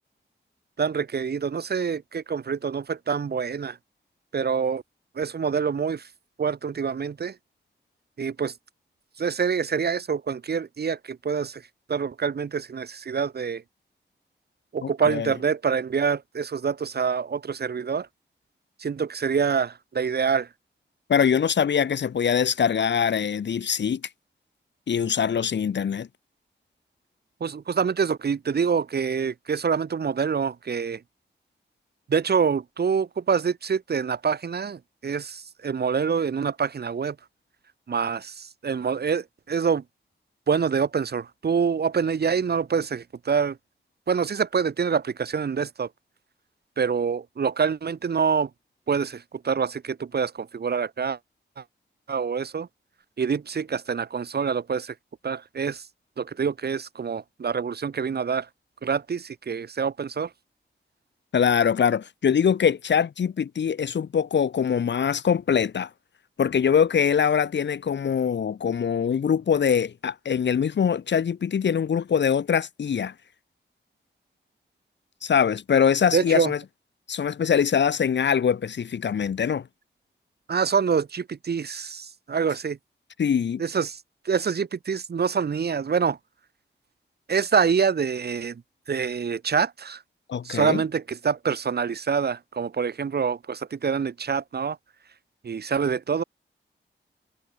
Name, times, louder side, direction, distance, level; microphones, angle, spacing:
voice 1, 0.8-3.8 4.3-4.8 5.2-6.1 6.4-7.4 8.2-8.5 9.2-11.6 11.9-13.6 14.7-18.1 18.8-20.5 27.4-31.0 32.1-37.2 37.9-39.8 40.5-43.6 44.1-45.9 46.8-48.5 48.9-51.2 51.6-51.7 52.1-52.7 53.2-54.9 55.2-55.9 56.2-58.5 58.8-60.3 76.1-76.5 80.5-82.8 83.6-84.0 84.2-86.2 87.3-88.6 88.9-90.0 90.4-94.8 95.4-96.2, right 6 dB, 55° right, 0.8 m, -26 dB
voice 2, 14.8-15.3 21.1-24.1 24.9-26.1 61.3-65.9 66.4-73.1 75.2-76.6 77.1-79.7 83.2-83.6 90.3-90.8, left 7 dB, 70° left, 0.7 m, -23 dB
wide cardioid pair, 120°, 19 cm